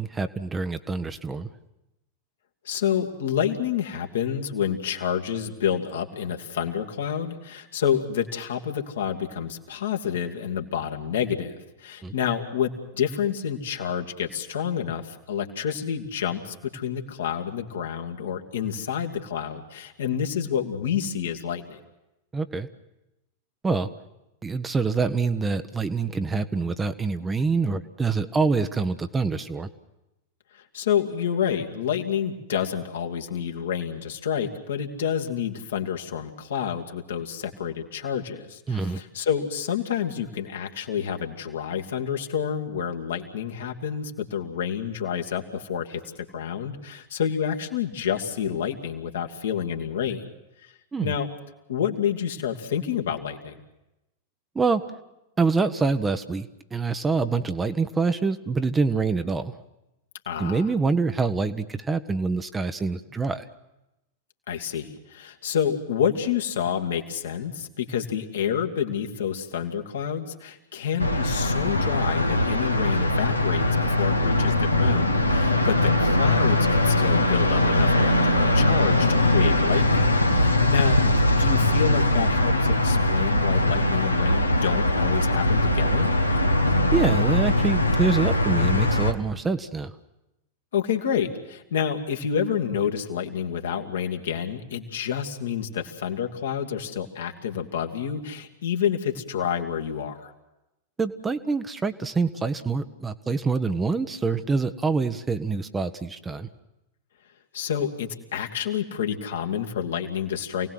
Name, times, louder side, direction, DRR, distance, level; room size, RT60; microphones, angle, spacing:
voice 1, 0.0-1.5 12.0-12.1 22.3-22.7 23.6-23.9 24.4-29.7 38.7-39.0 50.9-51.1 54.5-54.9 55.4-59.5 60.4-63.4 86.9-89.9 101.0-106.5, right 4 dB, 15° right, 10 dB, 1.1 m, -26 dB
voice 2, 2.7-12.7 12.9-21.8 30.7-46.0 46.3-50.2 51.0-51.3 51.7-53.6 60.3-60.7 64.5-86.1 90.7-100.3 107.5-110.7, left 8 dB, 65° left, 4 dB, 2.2 m, -28 dB
sound 1, 71.0-89.1, left 1 dB, 85° left, 1.7 m, -21 dB
28.0 x 18.5 x 7.8 m, 0.94 s
figure-of-eight pair, 90°, 0 cm